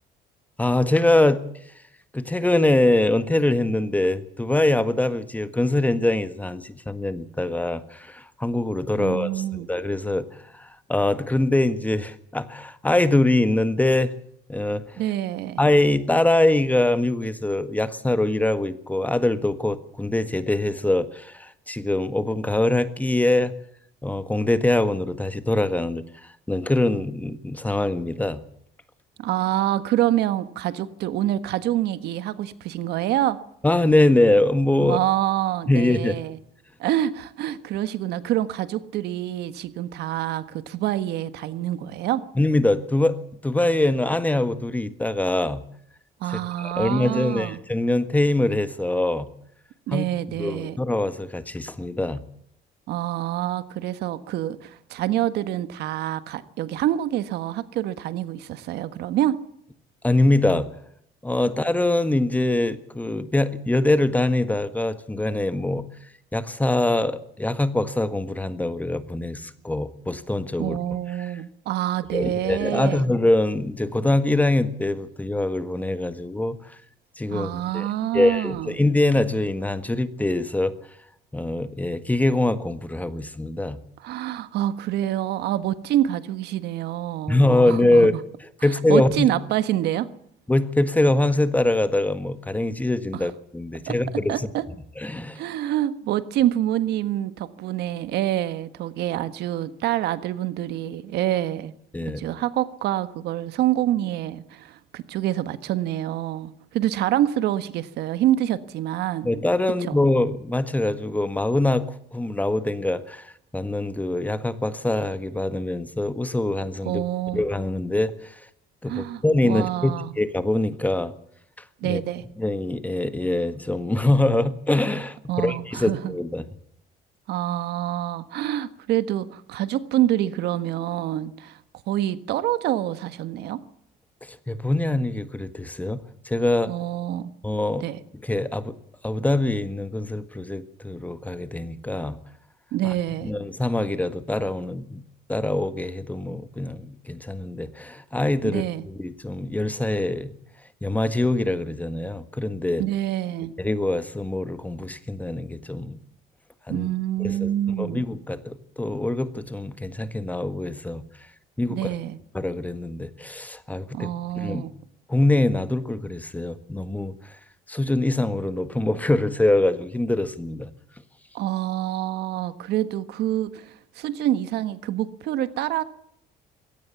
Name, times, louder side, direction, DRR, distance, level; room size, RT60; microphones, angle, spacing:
voice 1, 0.6-1.4 2.1-14.1 14.5-15.0 15.6-23.5 24.0-28.4 33.6-35.0 35.7-36.1 42.3-45.6 46.3-49.3 49.9-50.0 50.4-52.2 60.0-60.7 61.2-65.9 66.3-70.8 71.2-71.3 72.1-76.8 77.2-77.9 78.1-80.7 81.3-83.8 87.3-88.1 88.6-89.3 90.5-94.5 95.0-95.4 101.9-102.2 109.2-117.0 117.3-118.4 118.8-121.1 121.8-122.0 122.4-126.4 134.2-136.7 137.4-137.8 138.2-138.8 139.0-142.2 143.2-145.0 145.3-150.4 150.8-152.8 153.6-156.0 156.7-156.9 157.2-157.5 157.8-161.0 161.6-161.9 162.3-164.7 165.1-167.3 167.7-170.7, left 1 dB, 10° left, 11 dB, 1.7 m, -23 dB
voice 2, 9.0-9.7 15.0-15.6 29.2-33.4 34.8-36.4 36.8-42.2 46.2-47.6 49.9-50.8 52.9-59.4 70.6-73.0 77.3-78.7 84.0-88.2 88.9-90.1 93.1-93.3 93.9-94.0 94.3-94.6 95.3-101.7 102.2-109.3 109.9-110.0 116.8-117.4 118.9-120.1 121.8-122.2 125.3-126.2 127.3-131.6 131.9-133.6 136.7-137.3 137.8-138.0 142.7-143.3 148.4-148.8 152.8-153.5 156.7-158.0 161.7-162.2 163.9-164.7 171.3-175.8, right 13 dB, 80° right, 13 dB, 1.5 m, -26 dB
22.0 x 18.0 x 7.1 m, 0.71 s
cardioid pair, 110°, 17 cm